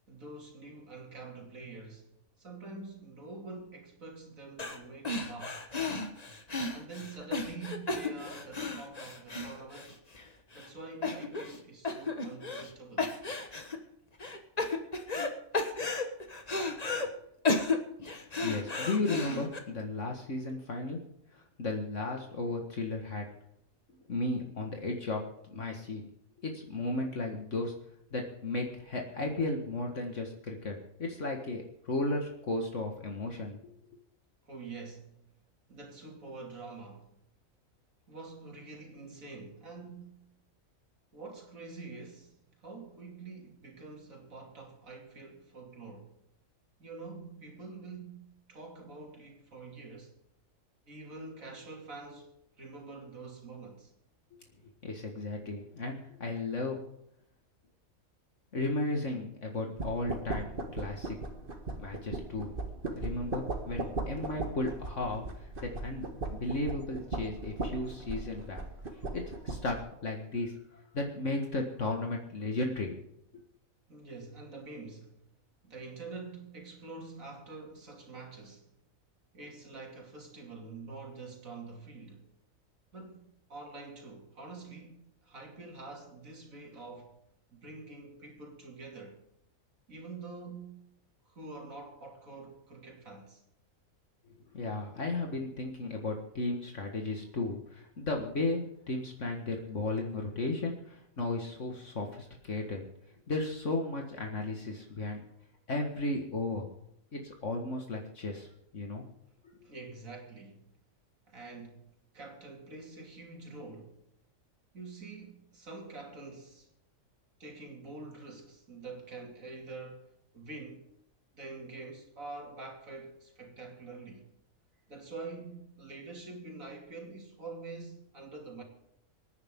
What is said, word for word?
Those new uncapped players, sometimes no one expects them to make a mark, and then suddenly they are at the top of the tournament. That's why cricket is so unpredictable. Yes. Do you remember the last season final? The last over thriller had me on the edge of my seat. It's moments like those that make he- I P L more than just cricket. It's like a roller coaster of emotion. Oh, yes, that superpower drama was really insane. And what's crazy is how quickly it becomes a part of I P L folklore. You know, people will talk about it for years. Even casual fans remember those moments. Yes, exactly. And I love reminiscing about all-time classic matches too. Remember when M I pulled off that unbelievable chase a few seasons back? It's stuff like this that makes the tournament legendary. Yes, and the memes. The internet explodes after such matches. It's like a festival, not just on the field, but online too. Honestly, I P L has this way of bringing people together, even though who are not hardcore cricket fans. Yeah, I have been thinking about team strategies too. The way teams plan their bowling rotation now is so sophisticated. There's so much analysis behind every over. It's almost like chess, you know. Exactly. And captain plays a huge role. You see some captains taking bold risks that can either win them games or backfire spectacularly. That's why leadership in I P L is always under the mic.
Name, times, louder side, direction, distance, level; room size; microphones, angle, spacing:
voice 1, 0.1-2.1 2.4-5.7 6.7-10.0 10.5-13.1 34.4-35.2 35.7-37.1 38.1-40.3 41.1-46.1 46.8-50.1 50.9-53.9 73.9-75.3 75.6-78.7 79.3-82.3 82.9-87.2 87.5-89.2 89.9-90.8 91.2-93.4 109.5-110.7 111.3-114.0 114.7-116.7 117.4-120.9 121.3-124.3 124.9-128.6, right 3 dB, 75° right, 3.2 m, -46 dB
sound 1, 4.6-4.8 5.0-10.2 10.5-10.7 11.0-11.6 11.8-12.7 13.0-13.8 14.2-15.3 15.5-17.1 17.4-19.6, left 3 dB, 30° left, 1.4 m, -33 dB
voice 2, 18.4-21.0 21.3-23.3 24.1-26.0 26.4-27.7 28.1-33.6 54.3-54.4 54.8-56.8 58.5-61.2 61.8-62.5 63.0-68.6 69.1-69.8 70.0-73.0 94.5-102.8 103.3-105.2 105.7-106.7 107.1-108.5 108.7-109.1, left 2 dB, 60° left, 2.0 m, -34 dB
sound 2, 59.8-69.8, right 2 dB, 40° right, 1.7 m, -38 dB
24.5 x 9.9 x 3.7 m
omnidirectional pair, 1.4 m